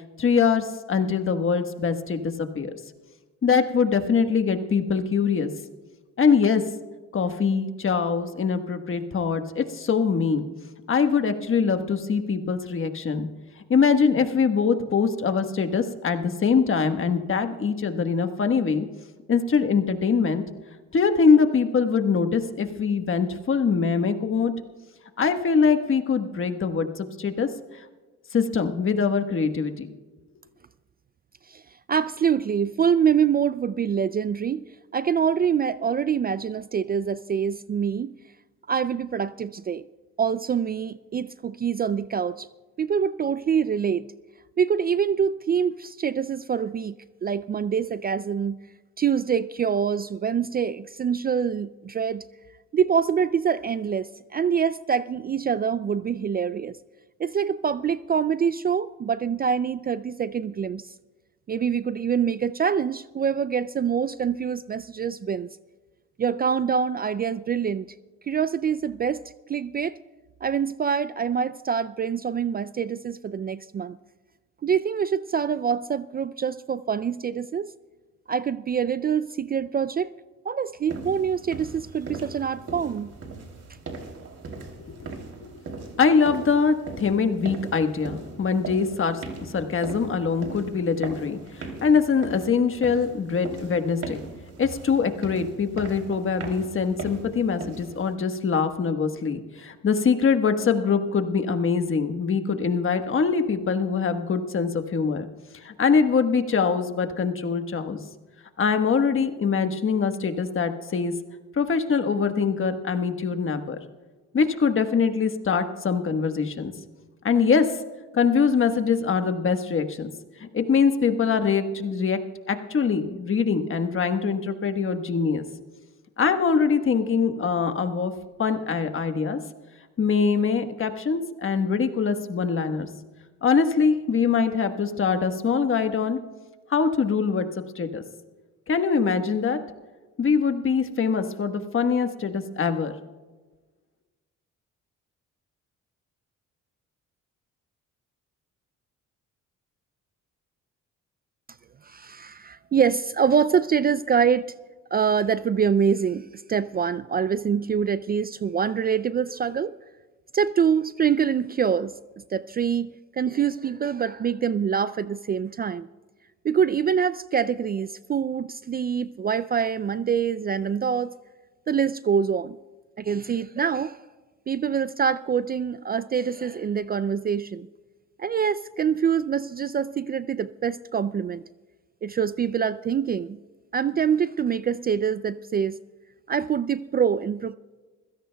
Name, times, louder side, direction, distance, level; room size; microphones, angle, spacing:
voice 1, 0.2-2.7 3.4-5.5 6.2-6.6 7.1-10.4 10.9-13.3 13.7-18.9 19.3-20.4 20.9-24.5 25.2-27.5 28.3-29.9 84.8-85.5 85.9-89.2 89.5-94.2 94.6-105.3 105.6-108.0 108.6-111.1 111.5-113.8 114.3-116.7 117.2-117.8 118.1-120.1 120.4-122.2 122.5-125.4 126.2-128.1 128.4-129.4 130.0-132.9 133.4-136.2 136.7-137.5 137.7-138.0 138.7-139.6 140.2-142.9, left 5 dB, 45° left, 1.3 m, -23 dB
voice 2, 31.9-34.7 34.9-38.1 38.7-39.9 40.2-42.5 42.8-44.0 44.6-47.0 47.2-48.6 49.0-52.2 52.7-56.8 57.2-60.9 61.5-65.5 66.2-67.9 68.3-70.0 70.4-74.0 74.6-77.7 78.3-80.1 80.5-83.1 151.9-154.5 154.9-159.7 160.3-161.9 162.3-165.9 166.4-171.1 171.7-172.6 173.0-174.0 174.5-177.7 178.2-181.4 182.0-183.4 183.7-185.8 186.3-187.5, right 7 dB, 30° right, 0.4 m, -25 dB
sound 1, 80.9-98.1, right 4 dB, 50° right, 3.0 m, -39 dB
26.0 x 16.5 x 2.3 m
cardioid pair, 90°, 30 cm